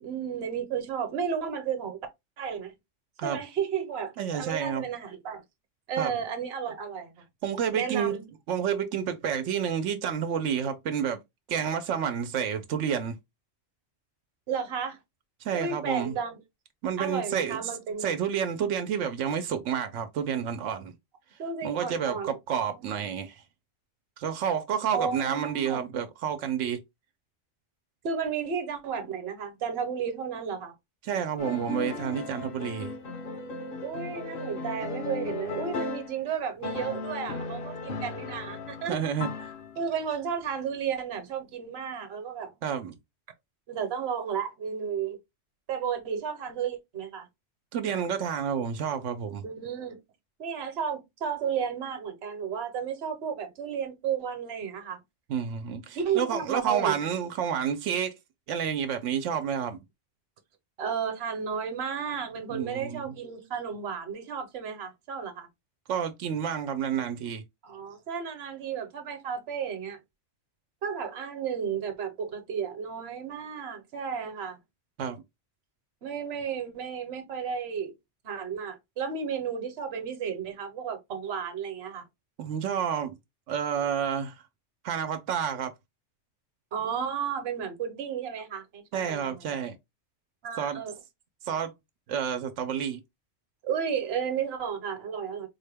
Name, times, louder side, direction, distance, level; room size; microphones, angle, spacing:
voice 1, 0.0-2.0 2.4-2.7 3.2-5.4 5.9-7.1 7.7-8.2 14.5-15.0 15.5-16.4 17.0-18.2 21.4-23.0 24.9-25.8 28.0-30.7 33.8-39.0 39.8-42.5 43.7-45.2 45.7-47.3 49.4-50.0 50.4-55.0 55.9-57.0 60.8-65.5 67.6-70.0 70.8-74.6 76.0-77.9 78.2-82.0 86.7-89.6 90.4-90.9 93.6-95.5, right 7 dB, 60° right, 1.0 m, -33 dB
voice 2, 4.2-4.8 6.0-6.1 7.4-8.2 8.5-11.2 11.5-13.2 15.4-16.1 16.8-17.6 18.0-20.9 21.6-23.4 24.2-26.8 31.0-32.9 38.9-39.6 42.6-42.9 47.7-49.4 55.3-58.1 58.5-59.8 62.5-63.1 65.9-67.4 75.0-75.2 82.4-83.2 83.5-84.3 84.8-85.7 88.9-89.7 90.6-90.8 91.4-91.7 92.1-93.0, right 8 dB, 90° right, 0.9 m, -29 dB
sound 1, 31.4-36.2 36.6-40.0, left 3 dB, 55° left, 0.8 m, -36 dB
4.0 x 2.2 x 3.3 m
omnidirectional pair, 1.2 m